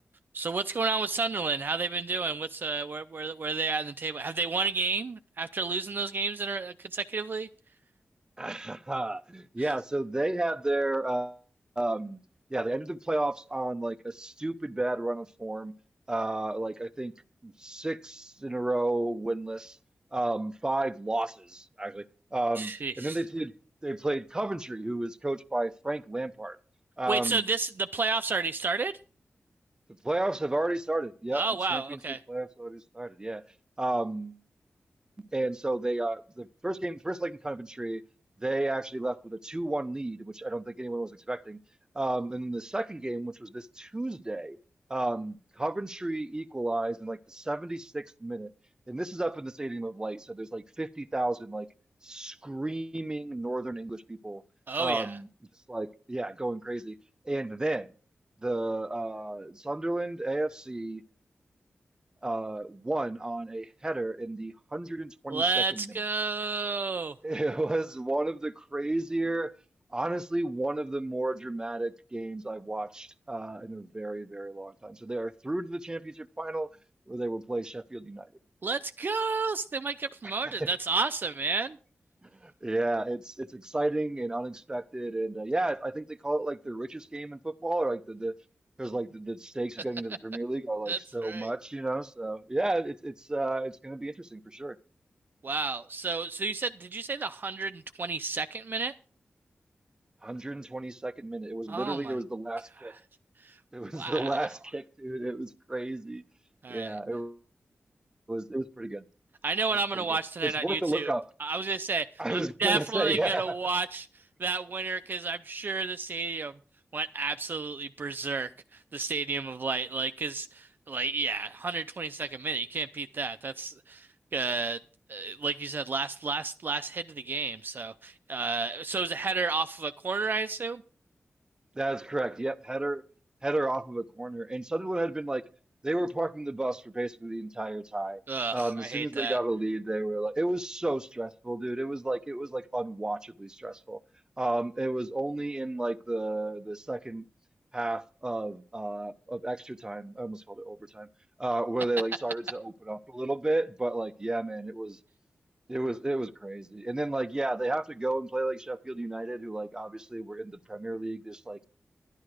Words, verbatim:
So what's going on with Sunderland? How they been doing? What's uh where where where are they at in the table? Have they won a game after losing those games that are consecutively? Yeah, so they had their uh, um yeah, they ended the playoffs on like a stupid bad run of form. Uh like I think six in a row winless, um five losses actually. Um and then they Jeez. played they played Coventry, who was coached by Frank Lampard. Wait, so Um this the playoffs already started? the playoffs have already started. Yep, Oh the wow, okay. championship playoffs already started. Yeah. Um And so they, uh, the first game, first leg in Coventry, they actually left with a two one lead, which I don't think anyone was expecting. Um, and then the second game, which was this Tuesday, um, Coventry equalized in like the seventy-sixth minute. And this is up in the Stadium of Light, so there's like fifty thousand like screaming Northern English people, Oh yeah. um, just like, yeah, going crazy. And then the uh, Sunderland A F C uh, won on a header in the one hundred twenty-second Let's minute. go. It was one of the crazier, honestly, one of the more dramatic games I've watched uh, in a very, very long time. So they are through to the championship final where they will play Sheffield United. Let's go. So they might get promoted. That's awesome, man. Yeah, it's it's exciting and unexpected, and uh, yeah, I think they call it like the richest game in football, or like the the because like the, the stakes of getting into the Premier League are like That's so right. much, you know. So yeah, it's it's uh, it's going to be interesting for sure. Wow. So so you said did you say the one hundred twenty-second minute? one hundred twenty-second minute. It was Oh literally it my was the last kick. God. It was the last Wow. kick, dude. It was crazy. All right. Yeah, it was it was pretty good. It I know what was I'm gonna pretty good. watch tonight It's on worth a look YouTube. up. I was gonna say I was I'm gonna say, definitely gonna yeah. watch that winner because I'm sure the stadium went absolutely berserk. The Stadium of Light, like, cause like yeah, one hundred twenty-second minute, you can't beat that. That's uh, uh, like you said, last last last hit of the game. So uh, so it was a header off of a corner, I assume. That's correct. Yep, header header off of a corner. And Sunderland had been like they were parking the bus for basically the entire tie. Ugh, Um, I as soon hate as they got that. a lead, they were like it was so stressful, dude. It was like it was like unwatchably stressful. Um, it was only in like the the second half of uh of extra time, I almost called it overtime, uh, where they like started to open up a little bit. But like, yeah, man, it was it was it was crazy. And then like, yeah, they have to go and play like Sheffield United, who like obviously were in the Premier League, just like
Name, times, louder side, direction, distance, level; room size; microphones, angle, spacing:
voice 1, 0.3-7.5 22.6-23.2 27.1-28.9 31.3-32.2 54.7-55.2 65.3-67.2 78.6-81.8 90.9-91.5 95.4-98.9 101.7-102.2 102.8-102.9 103.4-103.6 103.9-104.3 106.6-107.0 109.4-111.1 111.4-114.1 114.4-116.5 116.9-124.8 125.1-130.8 138.3-139.4, right 4 dB, 50° right, 0.5 m, -31 dB
voice 2, 8.4-11.4 11.8-12.2 12.5-15.7 16.1-17.1 17.4-19.8 20.1-22.1 22.3-22.7 23.0-23.6 23.8-26.6 27.0-27.4 30.0-32.0 32.3-33.4 33.8-34.4 35.2-38.0 38.4-41.6 41.9-44.6 44.9-48.5 48.9-51.7 52.0-54.4 54.8-55.3 55.7-57.0 57.2-57.9 58.4-61.0 62.2-65.9 67.2-69.6 69.9-76.7 77.1-78.3 80.4-80.7 82.2-88.3 88.8-94.8 100.2-102.9 103.7-106.2 106.7-107.4 108.3-109.0 109.9-111.3 112.2-113.5 131.7-133.0 133.4-135.4 135.8-138.2 138.5-144.0 144.4-147.2 147.7-151.1 151.4-155.0 155.7-161.6, right 2 dB, 20° right, 0.8 m, -32 dB
11.5 x 11.0 x 4.9 m
wide cardioid pair, 80°, 4 cm